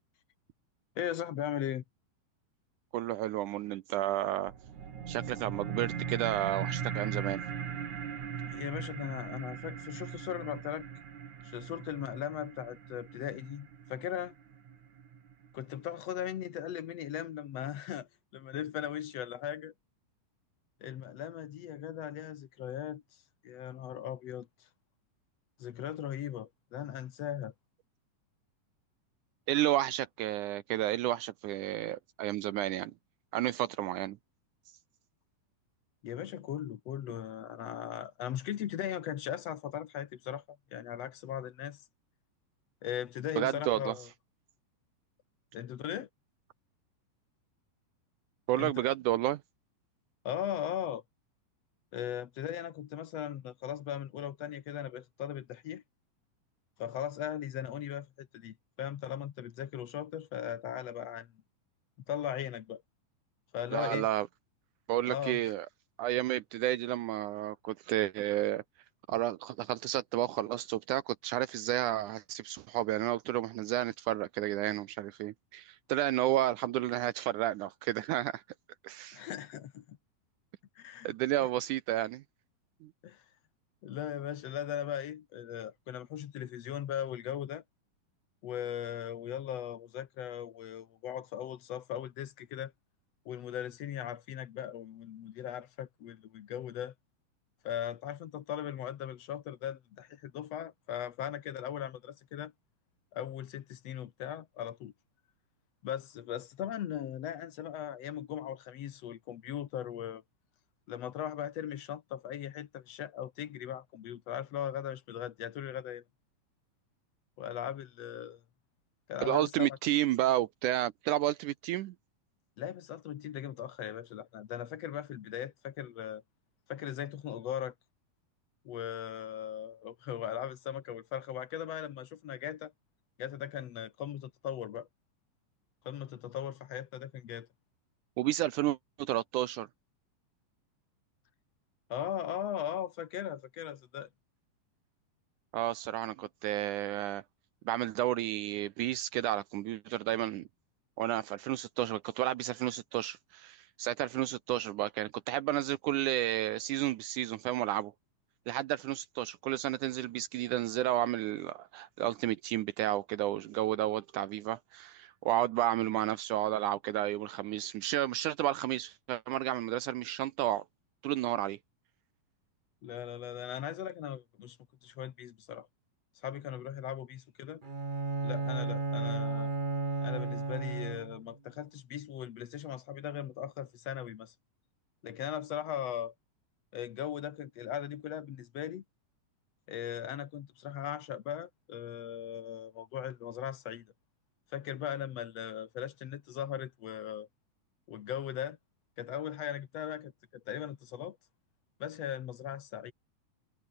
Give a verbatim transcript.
ايه يا صاحبي عامل ايه؟ كله حلو يا من انت. شكلك لما كبرت كده وحشتك ايام زمان. يا باشا ده انا انا فاكر شفت الصورة اللي بعتها لك. ش- صورة المقلمة بتاعت ابتدائي دي فاكرها؟ كنت بتاخدها مني تقلب مني اقلام لما لما الف انا وشي ولا حاجة. المقلمة دي يا جدع ليها ذكريات. يا نهار ابيض، ذكريات رهيبة لن انساها. ايه اللي وحشك آه، كده؟ ايه اللي وحشك في في ايام زمان يعني؟ انهي فترة معينة؟ يا باشا كله كله. انا انا مشكلتي ابتدائي ما كانتش اسعد فترات حياتي بصراحة، يعني على عكس بعض الناس. اه، ابتدائي بجد والله. بصراحة. انت بتقول ايه؟ بقول لك انت بجد والله. اه اه آه، ابتدائي انا كنت مثلا خلاص بقى من اولى وتانية كده انا بقيت الطالب الدحيح. فخلاص اهلي زنقوني بقى في الحته دي، فاهم؟ طالما انت بتذاكر وشاطر فتعالى بقى عن نطلع عينك بقى. فاللي هو لا ايه. لا، بقول لك اه ايه. ايام ابتدائي دي لما كنت آه، أنا دخلت ست بقى وخلصت وبتاع، كنتش عارف ازاي هسيب صحابي. يعني انا قلت لهم احنا ازاي هنتفرق كده يا جدعان ومش عارف ايه. طلع ان هو الحمد لله ان احنا اتفرقنا وكده. الدنيا بسيطة يعني. لا يا باشا، لا ده انا بقى ايه، آه، كنا بنحوش التلفزيون بقى والجو ده و... ويلا مذاكره و- وبقعد في اول صف في اول ديسك كده، والمدرسين يعرفينك بقى والمدير عارفك وال- والجو ده. فانت عارف انت الطالب المؤدب الشاطر ده دحيح الدفعه، ف... فانا كده الاول على المدرسه كده، اول ست سنين وبتاع على طول. بس بس طبعا لا انسى بقى ايام الجمعه والخميس والكمبيوتر، ولما تروح بقى ترمي الشنطه في اي حته في الشقه وتجري بقى على الكمبيوتر، عارف لو غدا مش متغدي هاتولي الغدا هنا. والعاب ال كان العاب الالتيميت السمك. تيم بقى وبتاع، بتلعب التيميت تيم؟ لا بس التيمت تيم ده جه متاخر يا باشا، ده احنا ده انا فاكر بقى في البدايات، فاكر فاكر ازاي تخنق جارك و... والعاب السمكه والفرخه. وبعد كده بقى لما شفنا جاتا، جاتا ده كان قمه التطور بقى، قمه التطور في حياتنا ده كان جاتا. وبيس ألفين وتلتاشر. اه اه اه فاكرها فاكرها صدق. اه الصراحة انا كنت آه، بعمل دوري بيس كده على الكمبيوتر دايما. وانا في ألفين وستاشر كنت بلعب بيس ألفين وستاشر. ساعتها ألفين وستاشر بقى كان كنت احب انزل كل سيزون بالسيزون، فاهم، والعبه لحد ألفين وستاشر. كل سنة تنزل بيس جديدة انزلها واعمل الالتيميت تيم بتاعه كده والجو دوت بتاع فيفا. واقعد بقى اعمله مع نفسي واقعد العب كده يوم الخميس. مش مش شرط بقى الخميس، فاهم، ارجع من المدرسة ارمي الشنطة واقعد طول النهار عليه. لا لا لا لا، انا عايز اقول لك انا مش ما كنتش هواة بيس بصراحه. اصحابي كانوا بيروحوا يلعبوا بيس وكده. لا انا لا انا انا بالنسبه لي آه، ما دخلتش بيس والبلاي ستيشن مع اصحابي ده غير متاخر في ثانوي مثلا. لكن انا بصراحه آه، الجو ده كانت القعده دي كلها بالنسبه لي. آه، انا كنت بصراحه اعشق بقى آه، موضوع المزرعه السعيده. فاكر بقى لما ال- فلاشة النت ظهرت و- والجو ده. كانت اول حاجه انا جبتها بقى كانت كانت تقريبا اتصالات، بس هي المزرعه السعيده.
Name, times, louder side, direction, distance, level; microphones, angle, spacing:
voice 1, 1.0-1.8 8.5-10.9 11.4-14.3 15.5-19.7 20.8-23.0 23.4-24.5 25.6-27.5 36.0-41.8 42.8-44.1 45.5-46.1 48.6-48.7 50.3-51.0 51.9-55.8 56.8-61.3 62.1-62.8 63.5-64.1 65.0-65.5 79.1-80.0 80.8-81.1 83.0-83.2 83.8-87.6 88.4-92.7 93.3-96.9 97.6-102.5 103.1-104.9 105.8-110.2 110.9-116.0 117.4-118.4 119.1-119.8 122.6-126.2 126.7-127.7 128.7-132.7 133.2-134.9 135.9-137.5 141.9-144.1 172.8-174.6 174.8-175.7 176.2-177.6 178.2-179.5 180.0-184.3 185.0-186.1 186.7-188.8 189.7-193.9 194.5-197.3 197.9-198.6 199.0-201.2 201.8-202.9, left 10 dB, 60° left, 2.0 m, -38 dB
voice 2, 2.9-4.5 5.1-7.4 29.5-32.9 33.3-34.2 43.4-43.9 48.5-49.4 63.7-64.3 64.9-65.7 66.0-68.6 69.1-78.4 78.8-79.2 81.0-82.2 82.8-82.9 119.2-121.9 138.2-139.7 145.5-147.2 147.7-150.4 151.0-157.9 158.5-170.6 171.0-171.6, right 14 dB, 80° right, 2.0 m, -31 dB
sound 1, 4.5-15.5, right 8 dB, 60° right, 3.8 m, -39 dB
Bowed string instrument, 177.6-181.4, right 3 dB, 40° right, 0.6 m, -33 dB
omnidirectional pair, 3.9 m